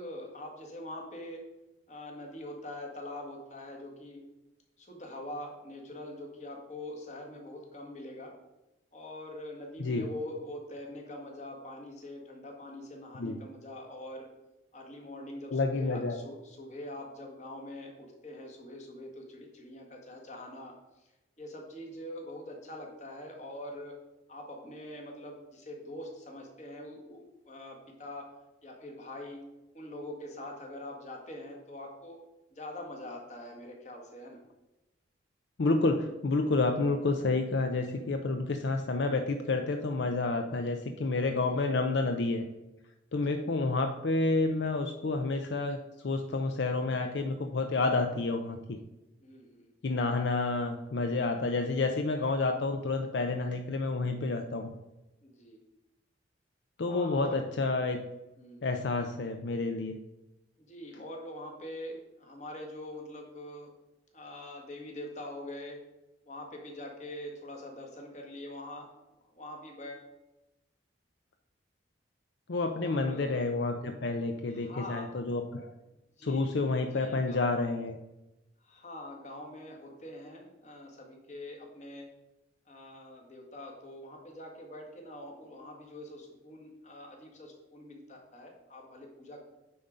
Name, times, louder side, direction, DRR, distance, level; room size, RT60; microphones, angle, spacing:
voice 1, 0.0-1.4 1.9-4.2 4.8-8.3 8.9-14.3 14.7-21.1 21.4-24.0 24.3-28.3 28.6-29.4 29.7-32.2 32.5-34.4 43.1-43.4 49.2-49.7 55.2-55.6 56.9-57.4 58.4-58.6 60.6-63.7 64.1-65.8 66.2-68.9 69.3-70.1 72.6-73.5 74.5-75.1 76.2-76.5 76.9-77.4 78.6-82.1 82.6-89.5, left 1 dB, 40° left, 1 dB, 1.5 m, -44 dB
voice 2, 15.5-16.2 35.6-42.4 43.1-45.8 46.0-48.8 49.8-54.7 56.8-58.0 58.6-60.0 72.5-75.7 76.2-78.0, left 3 dB, 70° left, 5 dB, 0.5 m, -29 dB
9.3 x 3.9 x 5.0 m, 0.98 s
head